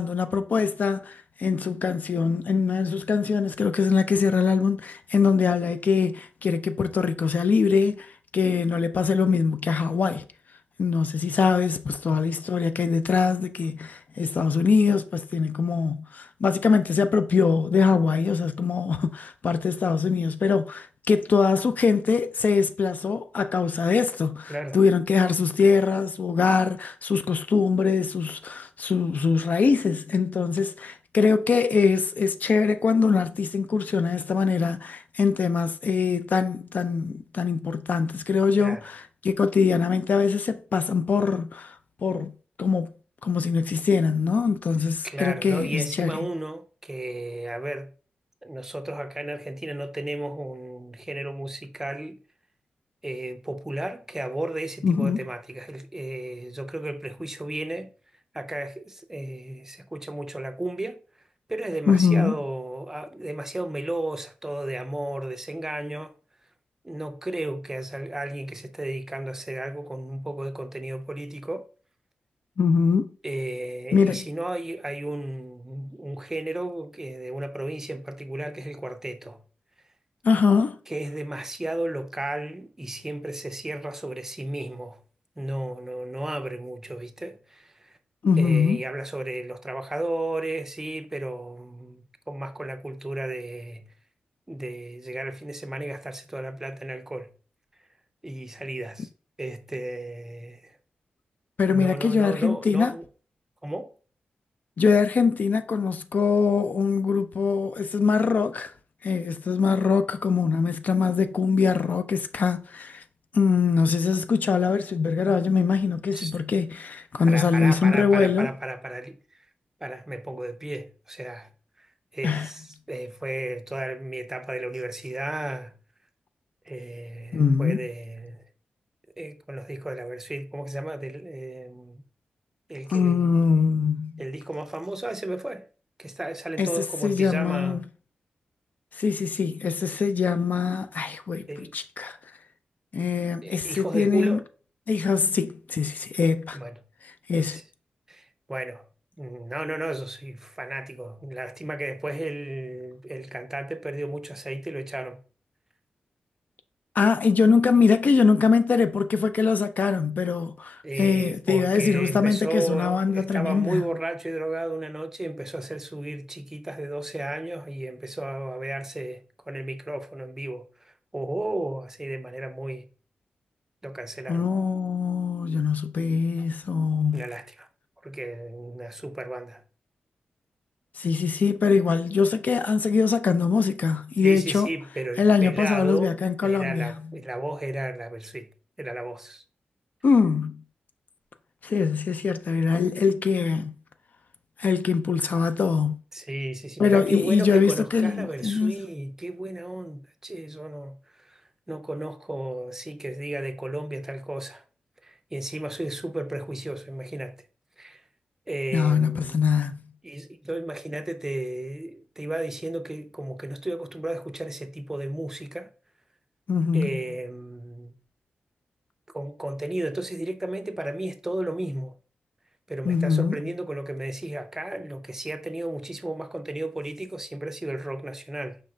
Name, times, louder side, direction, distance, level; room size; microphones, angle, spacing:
voice 1, 0.0-10.2 10.8-41.8 42.0-42.3 42.6-42.9 43.2-46.1 54.8-55.3 61.9-62.3 72.6-73.1 73.9-74.3 80.2-80.8 88.2-88.8 101.6-102.9 104.8-108.7 109.0-113.0 113.3-118.5 122.2-122.5 127.3-127.8 132.9-134.2 136.6-137.8 139.0-142.2 142.9-144.4 144.9-146.6 147.3-147.6 157.0-163.8 174.3-177.2 181.0-184.7 185.2-186.9 190.0-190.5 191.6-193.7 194.6-196.0 196.8-198.7 208.7-209.7 216.5-216.9 222.9-223.4, left 5 dB, 55° left, 0.3 m, -23 dB
voice 2, 45.0-47.9 48.4-52.2 53.0-57.9 58.3-61.0 61.5-66.1 66.8-71.6 73.2-79.4 80.9-85.0 85.4-88.0 88.4-93.9 94.5-97.3 98.2-99.1 99.4-100.8 101.7-103.1 103.6-103.9 116.1-116.3 117.2-119.5 119.8-121.5 121.8-121.9 122.1-125.7 126.7-128.4 129.2-132.0 132.7-133.3 134.2-135.6 136.0-137.9 141.4-141.7 143.4-144.4 146.5-146.8 147.3-147.6 148.1-148.9 149.2-155.2 160.8-172.9 173.8-174.5 177.1-177.7 178.0-179.6 184.2-188.5 188.8-189.4 196.1-204.6 205.0-207.3 207.8-208.0 208.5-209.4 210.0-215.7 216.7-217.9 219.1-222.0 222.7-228.6, right 1 dB, 15° right, 0.4 m, -33 dB
5.3 x 2.2 x 3.7 m
wide cardioid pair, 110°, 3 cm